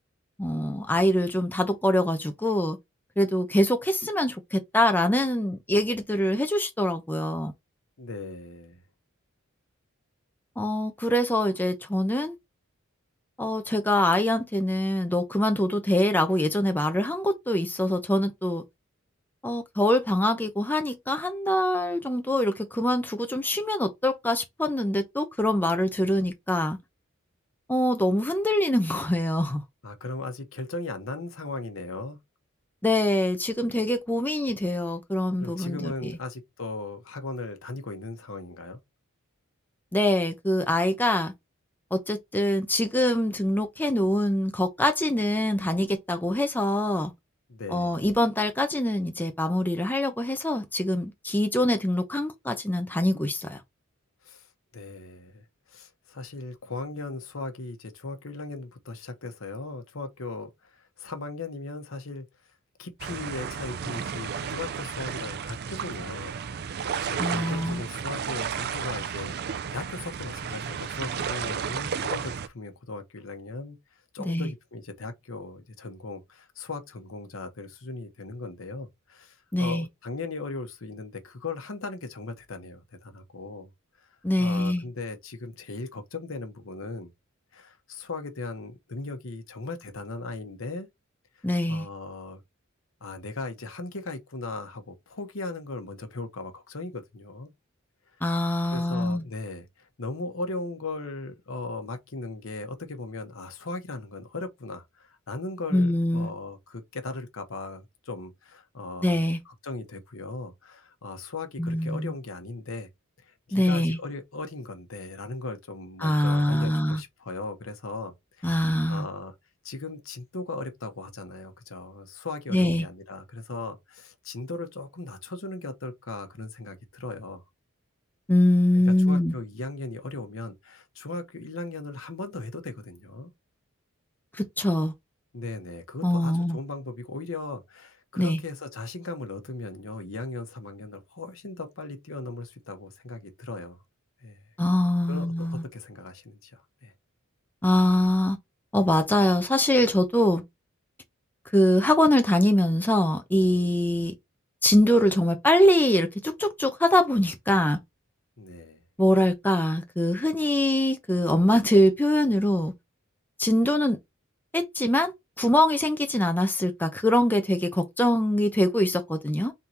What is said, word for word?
어 아이를 좀 다독거려 가지고 "그래도 계속 했으면 좋겠다."라는 얘기들을 해 주시더라고요. 네. 어 그래서 이제 저는 어 제가 아이한테는 "너 그만둬도 돼."라고 예전에 말을 한 것도 있어서 저는 또 어 겨울 방학이고 하니까 '한 달 정도 이렇게 그만두고 좀 쉬면 어떨까?' 싶었는데 또 그런 말을 들으니까 어 너무 흔들리는 거예요. 아 그럼 아직 결정이 안 난 상황이네요. 네. 지금 되게 고민이 돼요, 그런 그럼 지금은 부분들이. 아직도 학원을 다니고 있는 상황인가요? 네. 그 아이가 어쨌든 지금 등록해 놓은 것까지는 다니겠다고 해서 어 네. 이번 달까지는 이제 마무리를 하려고 해서 지금 기존에 등록한 것까지는 다니고 있어요. 네. 사실 고학년 수학이 이제 중학교 일 학년부터 시작돼서요. 중학교 삼 학년이면 사실 깊이의 차이 뿐이지 완벽한 수학이라고 가르쳐주는데 본격적인 아. 수학의 전부가 이제 대학교 수학도 마찬가지고 중학교 일 학년이면 조금 더 깊으면 고등학교 일 학년, 조금 더 네. 깊으면 이제 대학교 이제 전공, 수학 전공자들 수준이 되는 건데요. 어 네. 당연히 어려울 수 있는데 그걸 한다는 게 정말 대단해요. 대단하고. 아 네. 근데 지금 제일 걱정되는 부분은 수학에 대한 능력이 정말 대단한 아이인데 네. 어 '아 내가 이제 한계가 있구나.' 하고 포기하는 걸 먼저 배울까 봐 걱정이거든요. 그래서 아. 네. 너무 어려운 걸 어 맡기는 게 어떻게 보면 '아 수학이라는 건 어렵구나.'라는 걸 음. 어 그 깨달을까 봐 좀 어 네. 걱정이 되고요. 어 '수학이 그렇게 음. 어려운 게 아닌데 네가 아직 네. 어리 어린 건데.'라는 걸 좀 먼저 알려주고 아. 싶어요. 그래서 아. 어 지금 진도가 어렵다고 하잖아요. 그죠? 수학이 어려운 게 네. 아니라. 그래서 '진도를 쪼끔 낮춰주는 게 어떨까.' 그런 생각이 들어요. 그러니까 음. 중학교 이 학년이 어려우면 중학교 일 학년을 한 번 더 해도 되거든요. 그쵸. 네네. 그것도 아주 어. 좋은 방법이고 오히려 네. 그렇게 해서 자신감을 얻으면요. 이 학년, 삼 학년을 훨씬 더 빨리 뛰어넘을 수 있다고 생각이 들어요. 네. 그건 어떠 아. 어떻게 생각하시는지요? 네. 아. 어 맞아요. 사실 저도 그 학원을 다니면서 이 진도를 정말 빨리 이렇게 쭉쭉쭉 하다 보니까 네. 뭐랄까 그 흔히 그 엄마들 표현으로 "진도는 뺐지만 구멍이 생기진 않았을까." 그런 게 되게 걱정이 되고 있었거든요.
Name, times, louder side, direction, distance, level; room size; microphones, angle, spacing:
voice 1, 0.4-2.8 3.2-7.5 10.6-12.3 13.4-18.6 19.4-26.8 27.7-29.6 32.8-36.1 39.9-41.3 41.9-47.1 47.7-53.6 67.2-67.8 74.2-74.5 79.5-79.9 84.2-84.8 91.4-91.9 98.2-99.2 105.7-106.3 109.0-109.4 111.6-112.1 113.5-114.0 116.0-117.0 118.4-119.0 122.5-122.8 128.3-129.3 134.3-134.9 136.0-136.6 138.2-138.4 144.6-145.6 147.6-148.4 148.7-150.4 151.5-154.1 154.6-157.8 159.0-162.7 163.4-164.0 164.5-169.5, left 1 dB, 10° left, 0.5 m, -24 dB
voice 2, 8.0-8.8 29.8-32.2 35.4-38.8 47.5-48.0 54.2-54.5 54.7-62.3 62.8-69.4 69.7-73.8 74.1-83.7 84.0-84.1 84.4-87.1 87.5-90.9 91.4-92.4 93.0-97.5 98.7-112.9 113.5-119.3 119.6-127.4 128.8-133.3 135.3-143.8 144.2-144.4 145.1-146.9 158.4-158.8, left 3 dB, 70° left, 1.0 m, -37 dB
sound 1, 63.0-72.5, right 7 dB, 50° right, 0.4 m, -33 dB
3.6 x 2.7 x 4.3 m
head